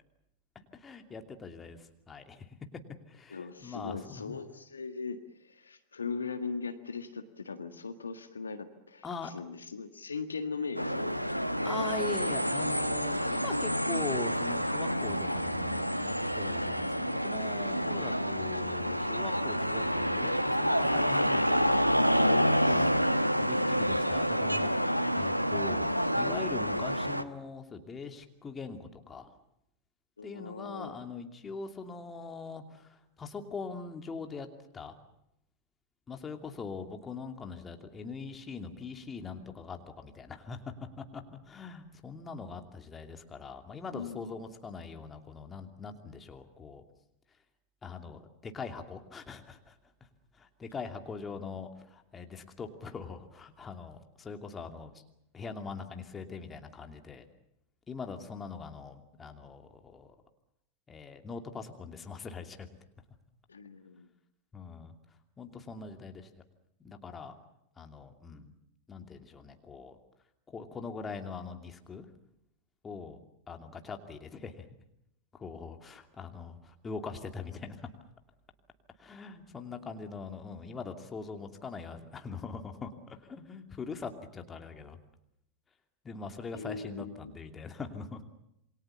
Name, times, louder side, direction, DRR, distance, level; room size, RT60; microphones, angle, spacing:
voice 1, 0.5-2.5 3.1-4.4 9.0-9.3 11.6-21.7 22.5-23.0 23.4-29.3 30.2-34.5 34.7-35.0 36.1-46.8 47.8-49.8 50.4-54.9 55.3-57.3 57.9-60.1 60.9-62.7 64.5-64.9 65.4-66.3 66.8-67.3 67.8-68.5 68.9-70.0 70.5-72.0 72.8-73.2 73.5-74.7 75.3-77.9 79.0-85.0 86.0-88.2, left 4 dB, 20° left, 6 dB, 2.7 m, -42 dB
voice 2, 3.3-11.3 11.9-12.2 16.5-17.2 22.1-23.2 30.2-31.0 43.9-44.3 63.5-64.1 86.5-87.3, left 4 dB, 75° left, 9 dB, 1.7 m, -40 dB
sound 1, 10.8-27.2, equal, 90° right, 1.0 m, -28 dB
28.0 x 24.0 x 7.0 m, 0.81 s
figure-of-eight pair, 90°, 0 cm